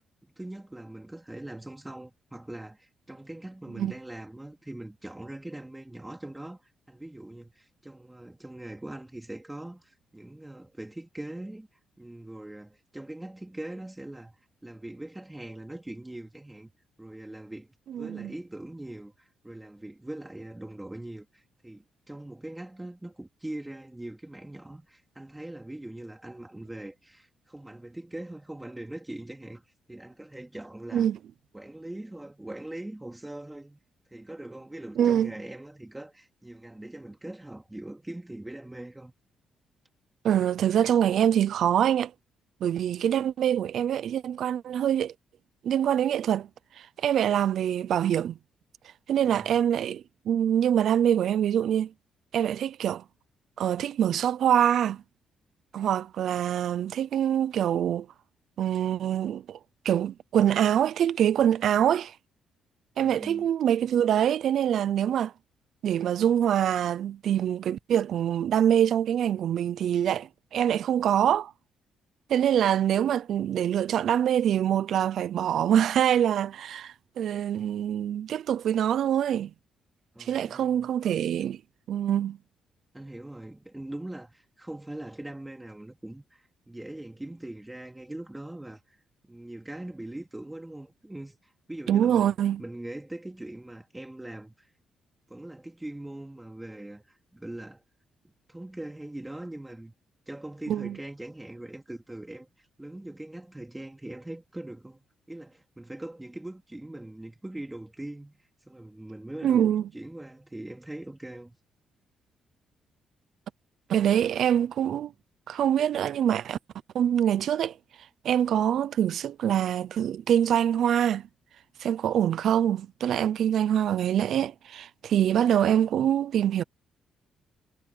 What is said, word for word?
Thứ nhất là mình có thể làm song song, hoặc là trong cái ngách mà mình đang làm á, thì mình chọn ra cái đam mê nhỏ trong đó. Anh ví dụ như trong, ơ, trong nghề của anh thì sẽ có những, ơ, về thiết kế, ừm, rồi, à, trong cái ngách thiết kế đó sẽ là làm việc với khách hàng là nói chuyện nhiều chẳng hạn, rồi, à, làm việc với lại Ừm. ý tưởng nhiều, rồi làm việc với lại, à, đồng đội nhiều. Thì trong một cái ngách đó nó cũng chia ra nhiều cái mảng nhỏ. Anh thấy là ví dụ như là anh mạnh về không mạnh về thiết kế thôi, không mạnh về nói chuyện chẳng hạn, thì anh có thể chọn làm Ừm. quản lý thôi, quản lý hồ sơ thôi, thì có được hông? Ví dụ trong Ừm. nghề em á thì có nhiều ngành để cho mình kết hợp giữa kiếm tiền với đam mê không? Ờ, thực ra trong ngành em thì khó anh ạ. Bởi vì cái đam mê của em lại liên quan hơi liên quan đến nghệ thuật. Em lại làm về bảo hiểm, thế nên là Ừm. em lại nhưng mà đam mê của em ví dụ như em lại thích, kiểu, ờ, thích mở shop hoa, hoặc là thích, kiểu, ừm, kiểu, quần áo ấy, thiết kế quần áo ấy. Em lại thích Ừm. mấy cái thứ đấy, thế nên là nếu mà để mà dung hòa tìm cái việc đam mê trong cái ngành của mình thì lại em lại không có. Thế nên là nếu mà để lựa chọn đam mê thì một là phải bỏ, mà hai là, ờ, tiếp tục với nó thôi, Ờ, chứ lại không anh không thể ừm. anh hiểu rồi. Ừm, đúng là không phải là cái đam mê nào nó cũng dễ dàng kiếm tiền ra ngay cái lúc đó, và nhiều cái nó bị lý tưởng quá, đúng hông? Ừm, ví dụ như là Đúng mình rồi. mình nghĩ tới cái chuyện mà em làm vẫn là cái chuyên môn mà về, à, gọi là, thống kê hay gì đó, nhưng mà cho công ty thời Ừm. trang chẳng hạn, rồi em từ từ em lấn vô cái ngách thời trang thì em thấy có được hông? Ý là mình phải có những cái bước chuyển mình, những cái bước đi đầu tiên, xong rồi mình mới bắt đầu Ừm. chuyển qua, thì em thấy ô kê hông? Cái đấy em cũng không biết nữa, nhưng mà hôm ngày trước ấy, em có thử sức là thử kinh doanh hoa xem có ổn không. Tức là em kinh doanh hoa vào ngày lễ ấy, thì bắt đầu em cũng tìm hiểu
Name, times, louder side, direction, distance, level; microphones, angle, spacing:
voice 1, 0.0-6.6 6.9-11.7 12.0-14.4 14.6-16.7 17.0-29.6 29.9-31.1 31.5-33.8 34.1-39.1 49.2-49.6 63.0-63.5 80.1-80.9 82.9-89.0 89.2-91.4 91.7-92.3 92.6-94.7 95.3-97.8 98.5-99.9 100.3-111.6, right 1 dB, 10° right, 2.7 m, -41 dB
voice 2, 17.9-18.3 30.9-31.2 35.0-35.3 40.2-42.1 42.6-45.1 45.6-46.5 47.0-48.4 49.1-51.9 52.3-53.0 53.6-55.0 55.7-58.1 58.6-59.6 59.8-62.1 63.0-65.3 65.8-71.5 72.3-79.5 80.2-81.6 81.9-82.4 91.9-92.6 100.7-101.0 109.4-109.8 113.9-115.1 115.5-116.6 116.9-117.8 118.2-121.3 121.8-126.6, right 10 dB, 70° right, 0.7 m, -24 dB
cardioid pair, 90°, 0 cm